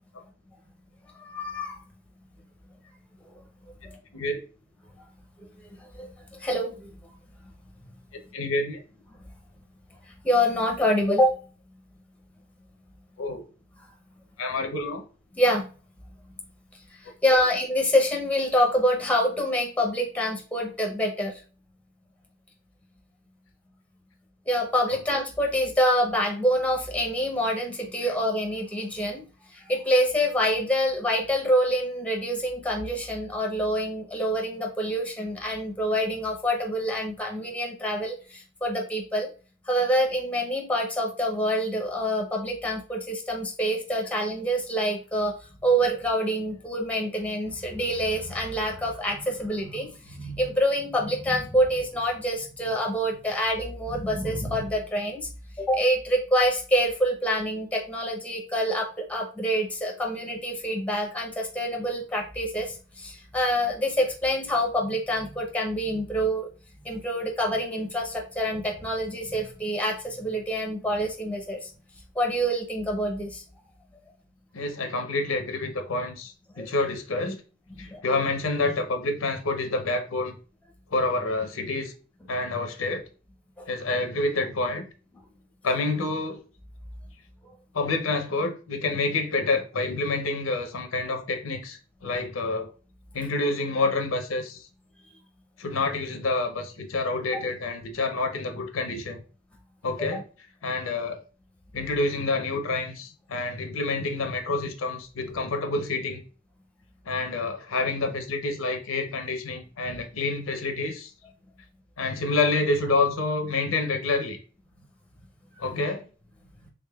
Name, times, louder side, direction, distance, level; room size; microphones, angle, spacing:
voice 1, 1.2-1.8 3.8-3.9 5.8-6.9 7.8-7.9 10.2-11.4 15.4-15.7 17.0-21.3 24.5-29.2 29.5-39.3 39.7-45.3 45.6-55.3 55.6-66.5 66.8-71.7 72.1-73.4 76.6-76.7 77.8-78.0 83.6-83.7 100.0-100.1, equal, 5° left, 0.7 m, -26 dB
voice 2, 8.1-8.8 13.2-13.4 14.4-15.0 17.3-17.4 24.9-25.0 28.0-28.1 74.5-77.4 77.8-80.4 80.9-81.9 82.3-83.0 83.7-84.9 85.6-86.4 87.7-92.7 93.1-94.7 95.6-99.2 99.8-100.2 100.6-101.2 101.7-106.2 107.1-111.1 112.0-114.4 115.6-116.0, left 3 dB, 80° left, 0.7 m, -28 dB
3.5 x 3.5 x 2.3 m
head